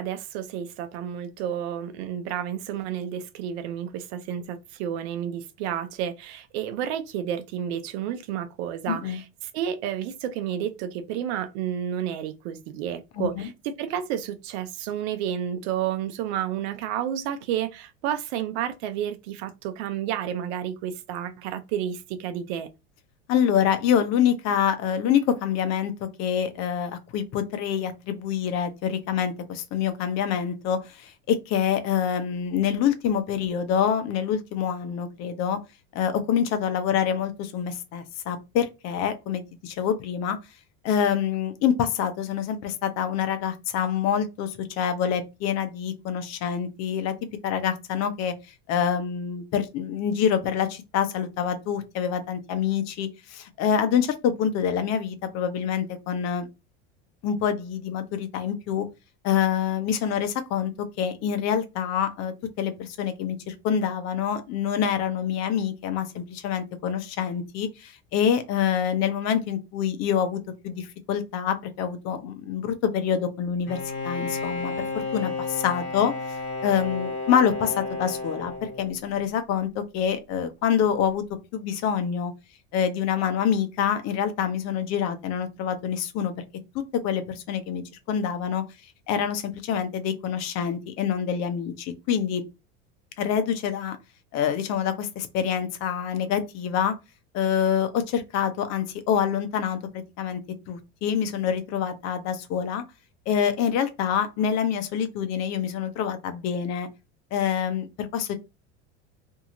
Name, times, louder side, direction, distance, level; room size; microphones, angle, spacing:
voice 1, 0.0-9.2 9.5-22.7, right 10 dB, 70° right, 0.7 m, -31 dB
voice 2, 8.9-9.2 13.2-13.5 23.3-35.6 35.9-40.4 40.8-47.1 47.4-48.3 48.7-56.5 57.2-58.9 59.2-73.8 74.0-81.2 81.5-82.3 82.7-86.3 87.0-88.6 89.1-92.4 93.2-94.0 94.3-97.0 97.3-100.4 100.7-102.8 103.3-106.9 107.3-108.3, left 8 dB, 50° left, 0.8 m, -26 dB
Bowed string instrument, 73.7-79.2, left 3 dB, 35° left, 1.3 m, -32 dB
2.8 x 2.7 x 2.5 m
supercardioid pair, 110°, 33 cm